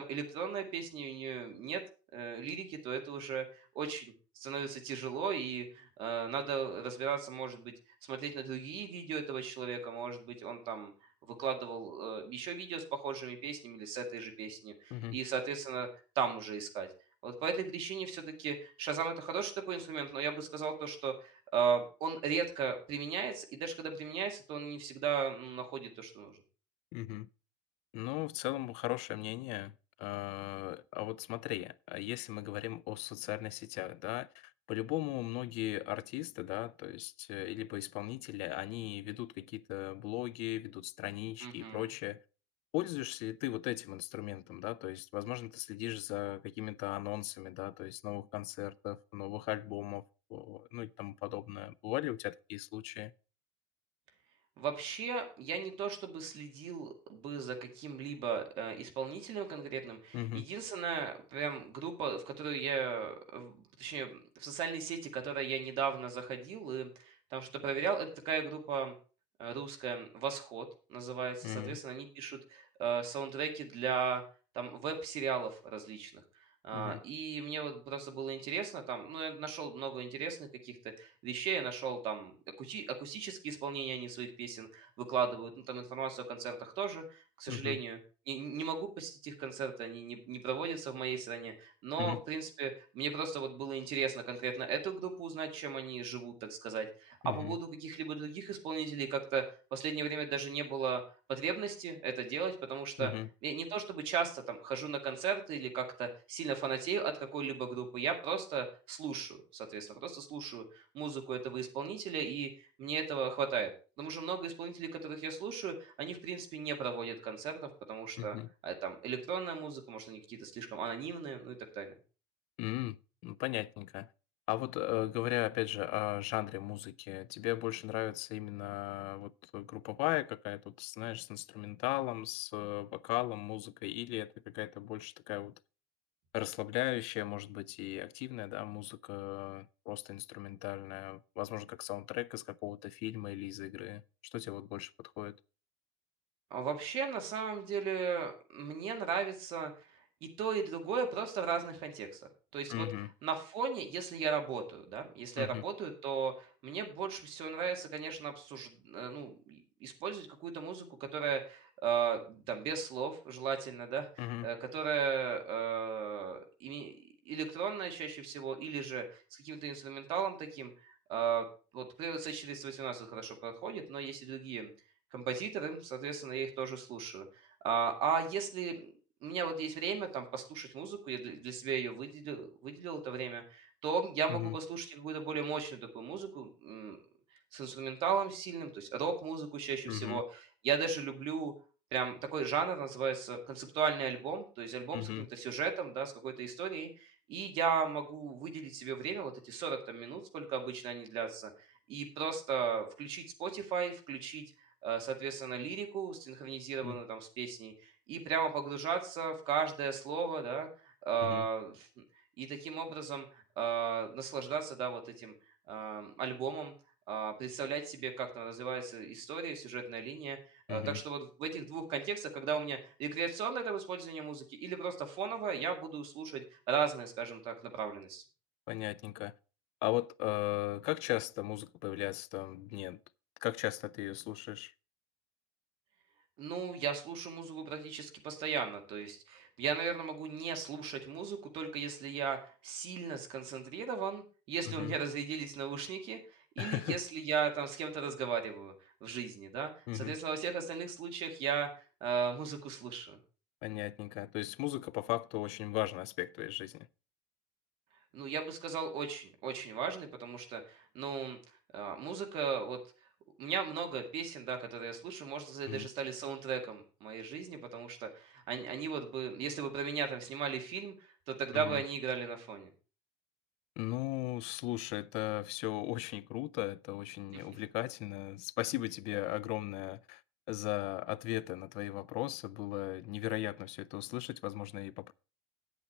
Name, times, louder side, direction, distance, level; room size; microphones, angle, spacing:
voice 1, 0.0-1.8 2.1-7.7 8.0-10.9 11.3-15.9 16.2-16.9 17.2-26.4 41.4-41.9 54.6-68.9 69.4-74.2 74.5-76.2 76.6-88.0 88.3-99.4 99.7-101.0 101.3-103.1 103.4-113.7 114.0-118.4 118.6-121.9 146.5-149.7 150.4-152.9 153.2-160.9 161.1-166.9 167.3-171.5 171.7-174.7 175.1-177.2 177.6-178.9 179.2-187.0 187.5-191.5 191.9-204.4 204.8-211.9 212.4-215.3 215.7-216.7 217.1-220.4 220.7-228.2 236.4-246.2 246.6-248.7 249.0-251.7 252.0-253.2 258.1-261.4 261.7-262.8 263.4-270.9 271.3-272.7, right 6 dB, 60° right, 2.1 m, -37 dB
voice 2, 26.9-27.3 27.9-42.2 42.7-50.0 50.3-53.1 60.1-60.5 71.4-71.8 76.7-77.0 87.5-87.8 92.0-92.2 97.2-97.6 103.0-103.3 118.2-118.5 122.6-123.0 123.2-124.1 124.5-135.5 136.3-144.0 144.3-145.4 152.7-153.1 155.4-155.6 164.2-164.5 184.3-184.6 189.9-190.2 194.9-195.3 206.8-207.0 211.2-211.5 220.7-221.0 228.7-229.3 229.8-233.0 233.4-234.7 244.7-245.0 246.6-247.0 249.9-250.2 253.6-256.9 265.7-265.9 271.5-271.8 273.8-280.2 280.5-285.1, left 18 dB, 75° left, 0.4 m, -37 dB
9.7 x 8.2 x 4.3 m
cardioid pair, 160°, 10 cm